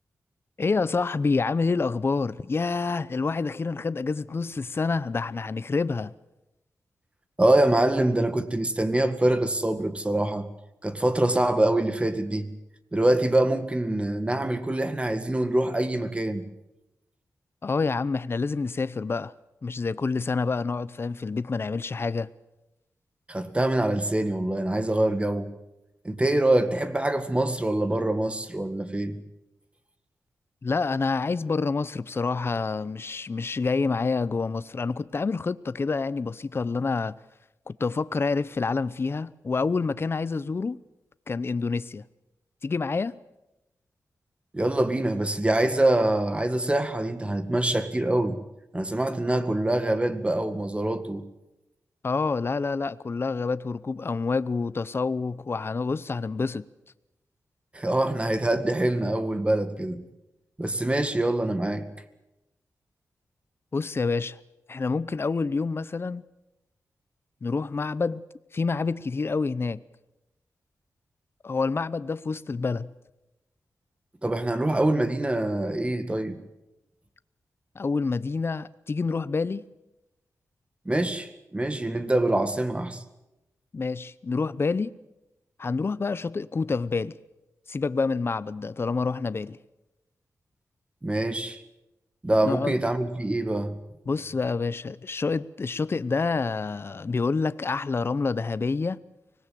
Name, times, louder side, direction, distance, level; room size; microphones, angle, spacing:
voice 1, 0.6-6.1 17.6-19.3 19.6-22.3 30.6-37.2 37.7-40.8 41.3-42.0 42.6-43.1 52.0-56.6 63.7-64.4 64.7-66.2 67.4-68.2 68.5-69.8 71.4-72.9 77.7-79.6 83.7-84.9 85.6-87.2 87.7-89.6 92.4-92.8 94.1-99.0, left 4 dB, 40° left, 0.7 m, -27 dB
voice 2, 7.4-10.5 10.8-12.5 12.9-16.4 23.3-25.5 26.0-29.2 44.5-48.4 48.7-51.2 57.7-60.0 60.6-61.9 74.2-76.4 80.9-83.0 91.0-91.6 92.2-93.8, right 1 dB, 20° right, 2.0 m, -25 dB
25.0 x 19.5 x 7.7 m
cardioid pair, 80°, 6 cm